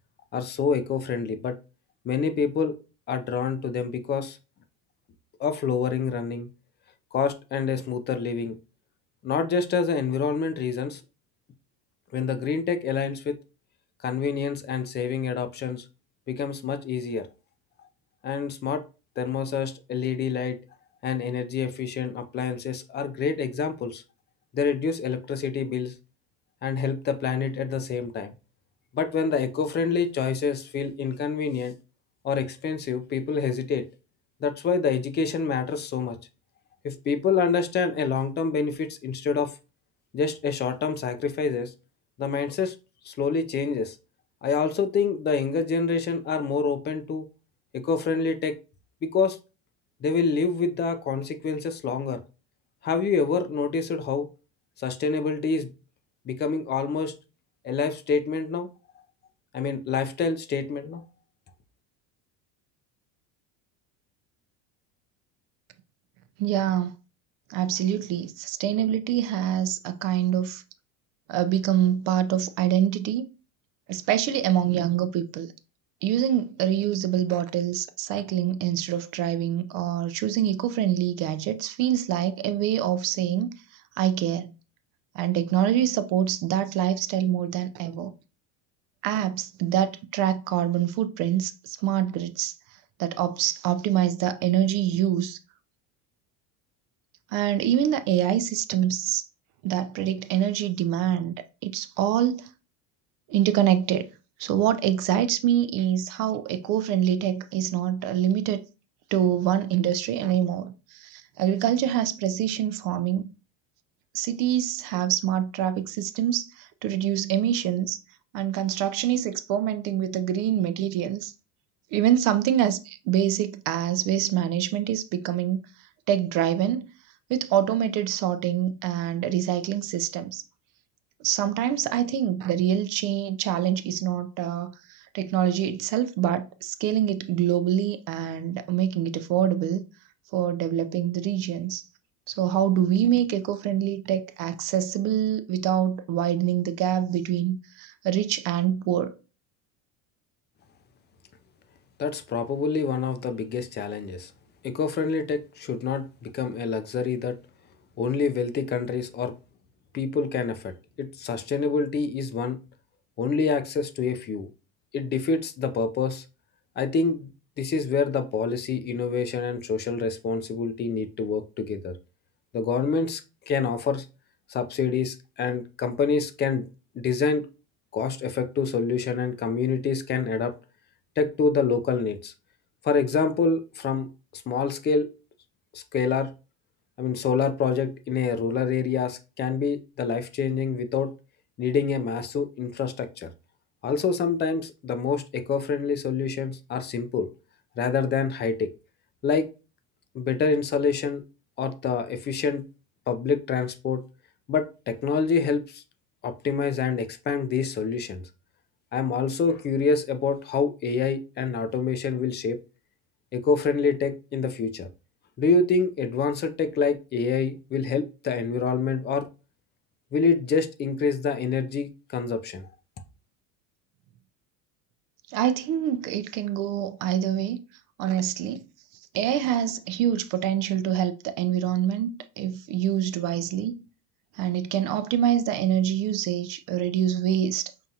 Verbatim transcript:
are so eco-friendly, but many people are drawn to them because of lowering running cost and a smoother living, not just as environment reasons. When the green tech aligns with convenience and saving adoptions becomes much easier, and smart thermostats, L E D light, and energy efficient appliances are great examples. They reduce electricity bills and help the planet at the same time. But when the eco friendly choices feel inconvenient or expensive, people hesitate. That's why the education matters so much. If people understand a long term benefits instead of just a short term sacrifices, the mindset slowly changes. I also think the younger generation are more open to eco friendly tech because they will live with the consequences longer. Have you ever noticed how sustainability is becoming almost a life statement now? I mean, lifestyle statement now? Yeah, absolutely. Sustainability has a kind of uh, become part of identity, especially among younger people. Using reusable bottles, cycling instead of driving, or choosing eco friendly gadgets feels like a way of saying, I care. And technology supports that lifestyle more than ever. Apps that track carbon footprints, smart grids that ops- optimize the energy use, and even the A I systems that predict energy demand. It's all interconnected. So, what excites me is how eco friendly tech is not uh, limited to one industry anymore. Agriculture has precision farming, cities have smart traffic systems to reduce emissions, and construction is experimenting with the green materials. Even something as basic as waste management is becoming tech driven with automated sorting and recycling systems. Sometimes I think the real cha- challenge is not uh, technology itself, but scaling it globally and making it affordable for developing the regions. So, how do we make eco friendly tech accessible without widening the gap between rich and poor? That's probably one of the biggest challenges. Eco friendly tech should not become a luxury that only wealthy countries or people can afford. Its sustainability is one only access to a few. It defeats the purpose. I think this is where the policy, innovation, and social responsibility need to work together. The governments can offer subsidies and companies can design cost effective solution and communities can adapt tech to the local needs. For example, from small scale scalar I mean solar project in a rural areas can be the life changing without needing a massive infrastructure. Also sometimes the most eco-friendly solutions are simple rather than high tech, like better insulation or the efficient public transport, but technology helps optimize and expand these solutions. I am also curious about how A I and automation will shape eco friendly tech in the future. Do you think advanced tech like A I will help the environment or will it just increase the energy consumption? I think it can go either way, honestly. A I has huge potential to help the environment if used wisely, and it can optimize the energy usage, reduce waste,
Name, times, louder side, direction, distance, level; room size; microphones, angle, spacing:
voice 1, 0.3-1.5 2.0-2.8 3.1-4.4 5.4-6.5 7.1-8.6 9.2-11.0 12.1-13.4 14.0-15.8 16.3-17.3 18.2-18.8 19.2-20.6 21.0-24.0 24.5-25.9 26.6-28.3 28.9-31.7 32.2-33.8 34.4-36.2 36.8-39.5 40.1-41.7 42.2-42.7 43.1-44.0 44.4-47.3 47.7-48.6 49.0-49.4 50.0-52.2 52.8-54.3 54.8-55.7 56.3-57.1 57.6-58.7 59.5-61.0 152.0-154.3 154.6-157.4 158.0-159.3 159.9-160.7 161.0-162.6 163.2-164.5 164.9-166.2 166.8-167.3 167.6-171.9 172.5-173.2 173.5-174.1 174.5-176.7 177.0-177.5 177.9-180.5 181.2-182.3 182.8-184.1 184.3-185.1 185.7-186.3 187.0-191.1 191.6-193.3 193.8-197.3 197.8-198.7 199.2-199.5 200.1-201.2 201.6-202.6 203.1-204.0 204.5-205.8 206.2-208.2 208.9-212.6 213.3-214.9 215.4-219.3 220.1-222.7, left 5 dB, 30° left, 0.5 m, -26 dB
voice 2, 66.4-66.9 67.5-70.6 71.3-73.3 73.9-75.5 76.0-83.5 84.0-84.5 85.1-88.1 89.0-92.5 93.0-95.4 97.3-99.2 99.6-101.3 101.6-102.5 103.3-104.0 104.4-108.6 109.1-113.3 114.1-118.0 118.3-121.3 121.9-125.6 126.1-126.9 127.3-130.4 131.2-139.8 140.3-141.8 142.3-149.1 225.3-227.6 228.0-228.6 229.1-232.1 232.4-233.8 234.4-237.7, right 11 dB, 60° right, 0.6 m, -25 dB
5.6 x 2.4 x 2.7 m
supercardioid pair, 120°, 38 cm